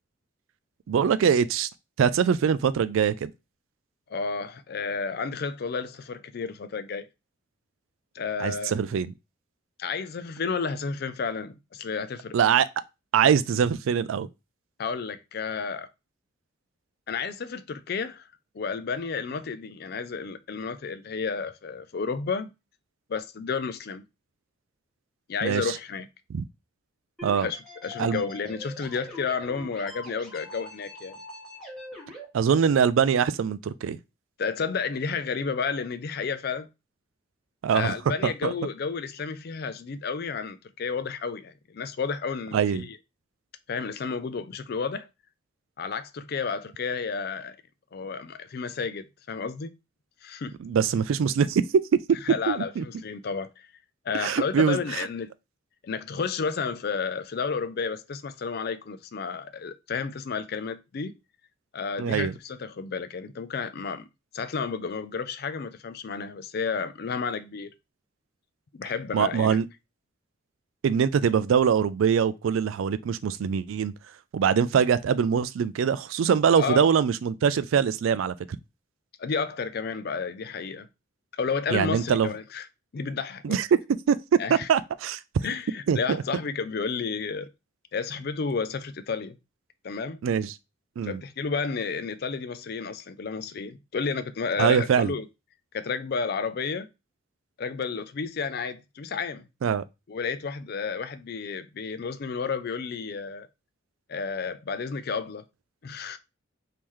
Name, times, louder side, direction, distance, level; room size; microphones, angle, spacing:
voice 1, 0.9-1.7 2.0-3.3 8.4-9.1 12.3-12.7 13.1-14.3 25.4-25.6 26.3-26.4 27.2-27.5 28.0-28.2 32.3-34.0 37.6-37.9 38.2-38.5 42.5-42.9 50.6-51.6 52.5-52.8 54.1-55.1 62.0-62.3 69.1-69.7 70.8-73.9 74.3-78.3 81.7-82.3 83.4-83.8 84.1-84.2 84.5-85.2 85.9-86.2 90.2-90.5 91.0-91.2 94.6-95.1 99.6-99.8, right 7 dB, 80° right, 0.3 m, -23 dB
voice 2, 4.1-7.1 8.1-8.8 9.8-12.3 14.8-15.9 17.1-18.3 18.5-22.5 23.1-24.0 25.3-26.1 27.4-31.2 34.4-36.7 37.7-43.0 43.7-45.1 45.8-47.6 47.9-49.7 50.2-50.5 52.2-53.7 54.0-55.3 55.8-61.2 61.7-64.1 64.3-67.7 68.7-69.6 76.6-76.9 79.2-80.9 81.4-82.7 82.9-83.6 84.4-84.7 85.4-87.5 87.9-89.4 89.8-90.2 91.0-95.3 95.7-96.9 97.6-99.5 100.1-103.5 104.1-105.4 105.8-106.2, left 5 dB, 50° left, 0.4 m, -31 dB
sound 1, 27.2-32.2, left 2 dB, 5° left, 1.5 m, -43 dB
3.7 x 2.8 x 3.1 m
head